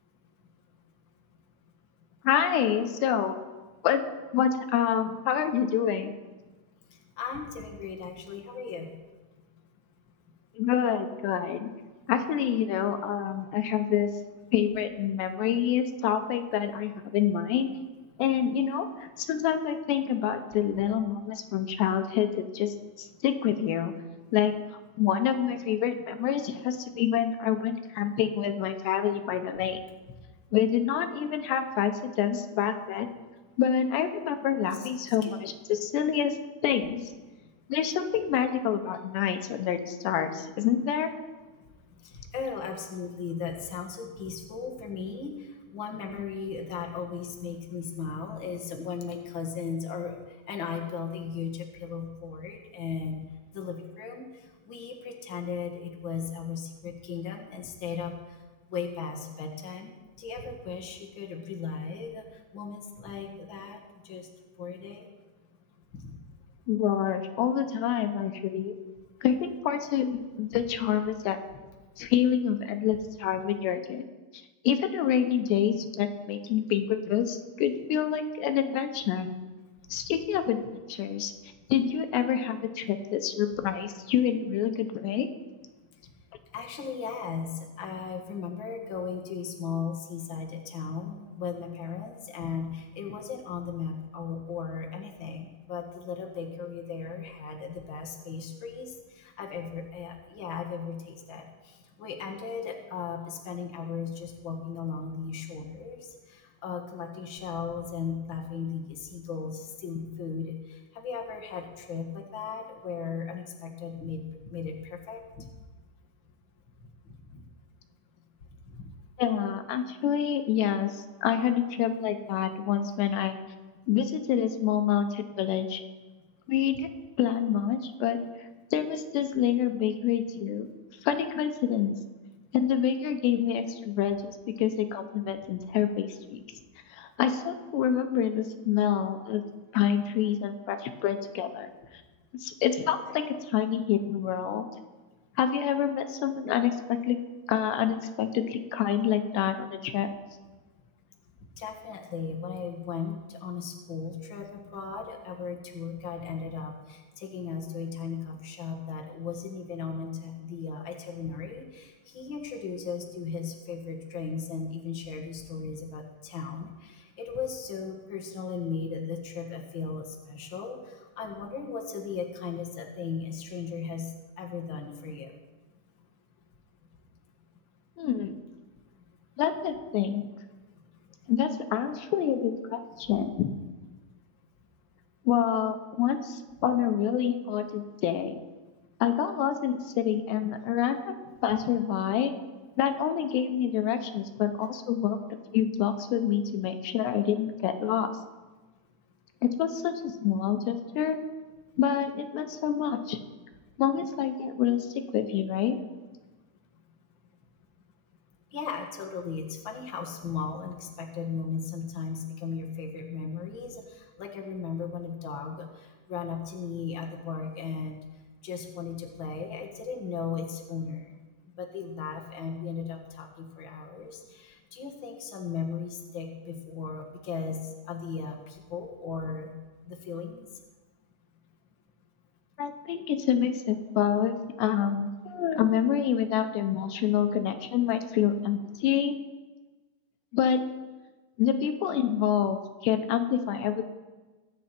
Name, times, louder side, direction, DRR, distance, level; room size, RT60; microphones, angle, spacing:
voice 1, 2.2-3.4 3.8-4.0 4.3-6.1 10.6-11.7 12.1-14.1 14.5-17.7 18.2-18.9 19.2-23.9 24.3-29.8 30.5-33.1 33.6-36.4 36.6-37.1 37.7-41.1 66.7-68.7 69.2-71.4 72.0-74.1 74.6-79.3 79.9-81.3 81.7-85.3 119.2-123.4 123.9-125.8 126.5-126.9 127.2-128.2 128.7-130.7 131.0-132.0 132.5-136.4 136.9-139.4 139.7-141.7 142.4-144.7 145.4-147.2 147.5-150.1 178.0-178.3 179.4-180.3 181.3-183.5 185.3-188.4 189.0-192.3 192.8-195.2 195.5-198.1 199.4-201.2 201.8-203.2 203.8-205.8 232.6-239.2 240.3-240.6 241.4-243.8, left 9 dB, 85° left, 8 dB, 3.1 m, -27 dB
voice 2, 7.2-8.9 18.5-18.7 34.8-34.9 35.2-35.3 42.3-45.3 45.7-50.1 50.5-53.2 53.5-54.2 54.7-58.1 58.7-59.9 60.2-62.2 62.5-63.8 64.1-64.3 64.6-65.1 66.0-66.1 86.5-87.5 87.8-98.9 99.4-101.5 102.0-106.0 106.6-110.5 111.0-114.2 114.4-114.7 115.1-115.5 151.6-170.8 171.2-174.1 174.4-175.3 208.5-213.8 214.2-215.7 216.1-218.0 218.4-221.0 221.5-227.6 227.9-229.5 229.8-230.5, left 6 dB, 55° left, 1 dB, 1.3 m, -36 dB
23.0 x 8.3 x 4.4 m, 1.2 s
omnidirectional pair, 4.8 m